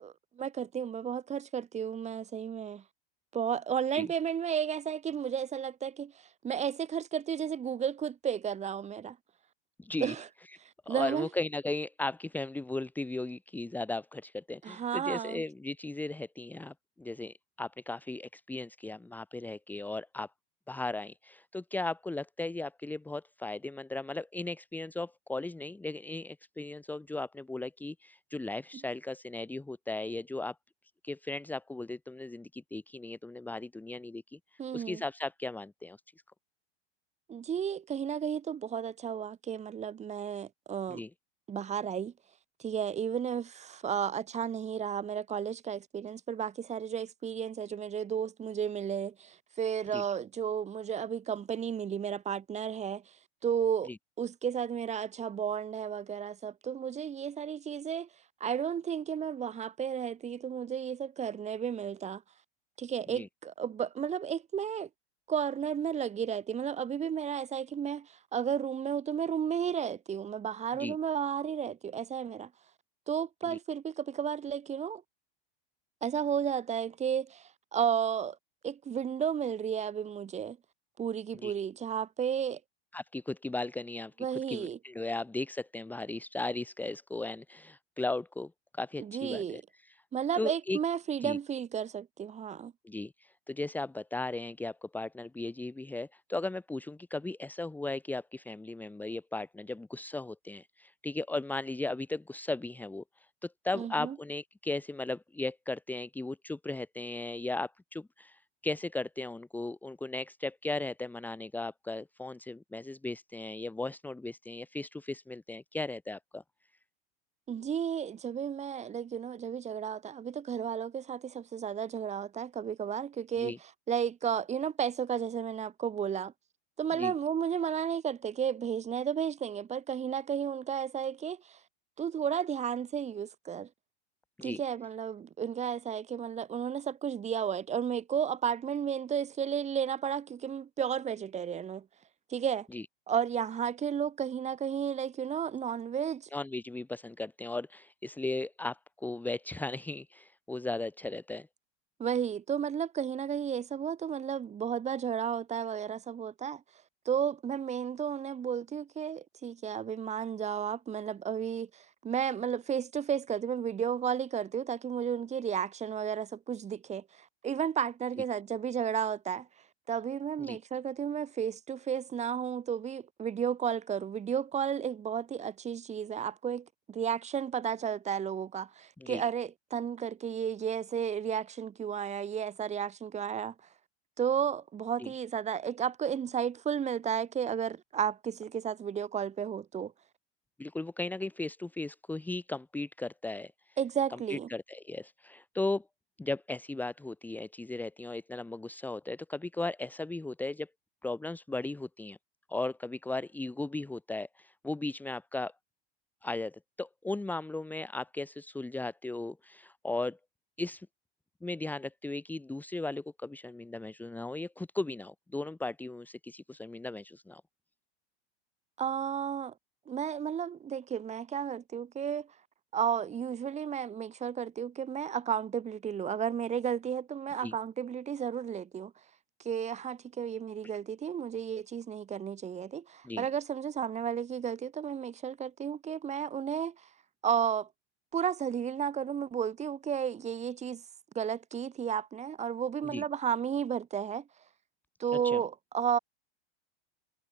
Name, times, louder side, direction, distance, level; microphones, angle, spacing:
voice 1, 0.0-2.8 3.3-9.2 10.0-10.3 10.6-11.3 14.6-15.4 34.6-35.0 37.3-41.0 41.5-42.1 42.6-53.0 53.4-58.1 58.4-62.2 62.8-64.9 65.3-72.5 73.1-75.0 76.0-78.4 78.6-80.6 81.0-82.6 84.2-84.8 89.0-89.6 90.1-92.7 103.7-104.2 117.5-123.5 123.9-126.3 126.8-131.6 132.0-133.7 134.4-141.9 142.3-142.7 143.1-146.3 152.0-156.6 157.1-169.5 169.9-183.5 184.2-189.9 193.8-194.5 218.8-219.5 219.9-222.3 222.7-228.9 229.4-236.8 237.2-237.7 238.1-240.8 241.1-244.2 245.0-246.0, right 8 dB, 20° right, 5.5 m, -33 dB
voice 2, 9.8-10.1 10.9-16.7 17.0-20.3 20.7-30.6 31.0-34.4 34.7-36.0 40.9-41.1 49.9-50.0 53.8-54.0 63.1-63.3 70.7-71.0 73.4-73.6 81.3-81.5 82.9-84.1 84.5-88.5 88.8-89.6 90.4-90.8 91.2-91.4 92.8-103.0 103.4-116.4 123.4-123.6 126.9-127.1 134.4-134.6 142.7-142.9 146.3-151.5 170.4-170.6 179.0-179.2 185.0-185.1 190.6-193.5 194.3-195.8 196.2-200.7 201.0-202.2 202.5-205.5 206.2-210.2 210.6-210.9 211.4-217.4 227.4-227.5 233.0-233.2 242.8-243.0 245.2-245.4, left 2 dB, 5° left, 2.5 m, -37 dB
supercardioid pair, 140°, 32 cm